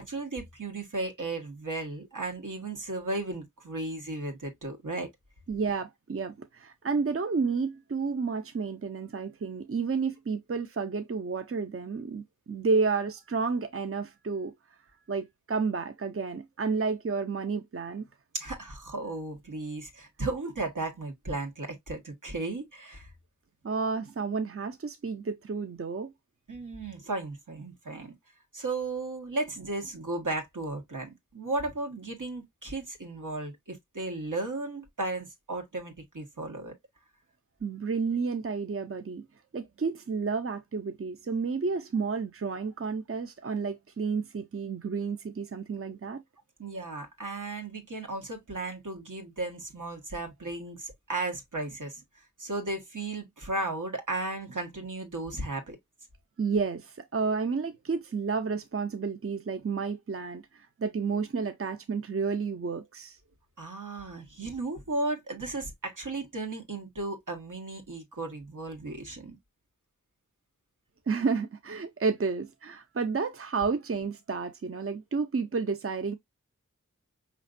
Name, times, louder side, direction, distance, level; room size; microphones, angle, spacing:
voice 1, 0.0-5.1 18.3-23.1 26.5-28.1 28.5-36.7 46.6-52.0 52.4-55.8 63.6-69.4, right 2 dB, 80° right, 1.4 m, -35 dB
voice 2, 5.5-14.5 15.1-18.1 23.6-26.1 37.6-39.2 39.5-46.2 56.4-63.2 71.1-76.1, right 5 dB, 45° right, 0.6 m, -31 dB
5.0 x 3.2 x 2.5 m
wide cardioid pair, 45°, 30 cm